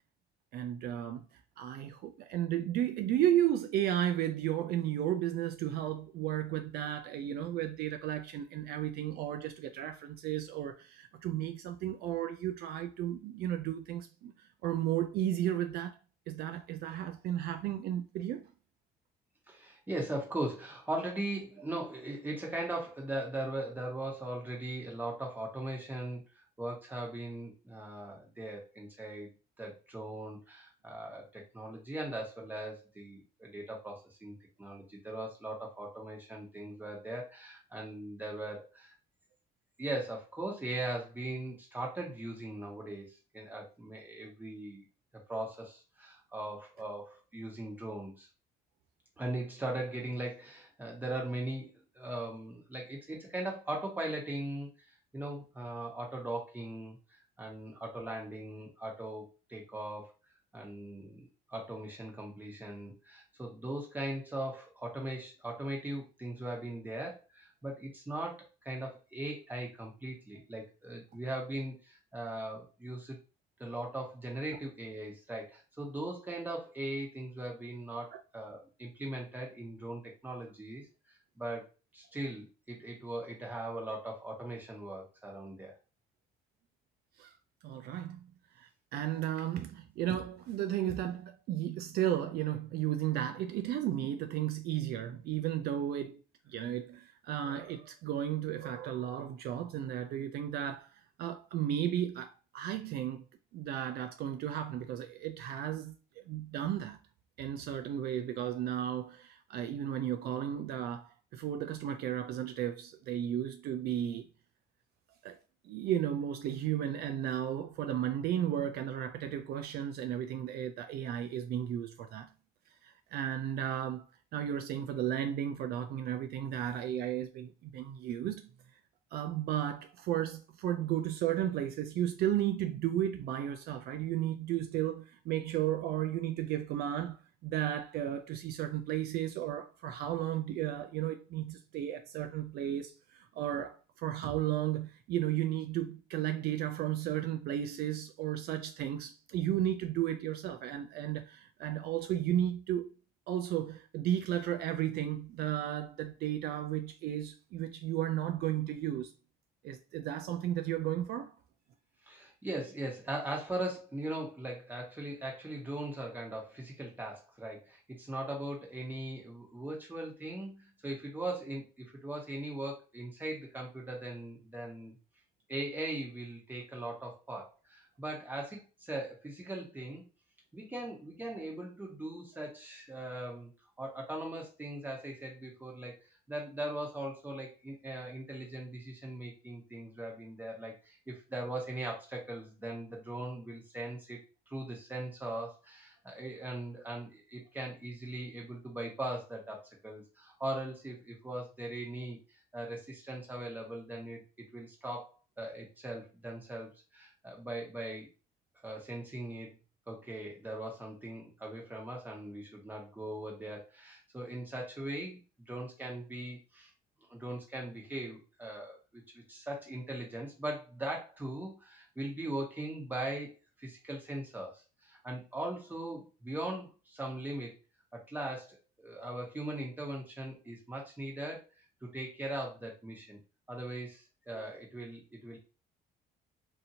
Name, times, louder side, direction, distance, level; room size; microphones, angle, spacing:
voice 1, 0.5-1.3 1.6-16.0 16.3-18.5 78.1-78.2 87.2-87.3 87.6-88.2 88.6-96.2 96.5-103.2 103.5-107.0 107.4-114.3 115.2-115.4 115.6-122.3 122.8-128.4 129.1-152.9 153.3-159.1 159.6-161.4 234.3-234.4, right 11 dB, 70° right, 0.4 m, -34 dB
voice 2, 19.5-39.0 39.8-44.8 45.3-48.3 49.2-54.7 55.1-60.1 60.5-73.2 73.6-81.7 81.9-85.7 162.1-175.0 175.5-180.1 180.5-183.5 183.8-194.2 194.5-202.2 202.5-204.2 204.5-205.1 205.4-208.1 208.6-209.6 209.9-215.2 215.5-216.7 217.1-219.0 219.3-223.3 223.6-227.5 227.9-231.5 231.8-233.2 233.5-235.4, right 1 dB, 10° right, 1.2 m, -40 dB
2.7 x 2.6 x 2.7 m
cardioid pair, 110°, 17 cm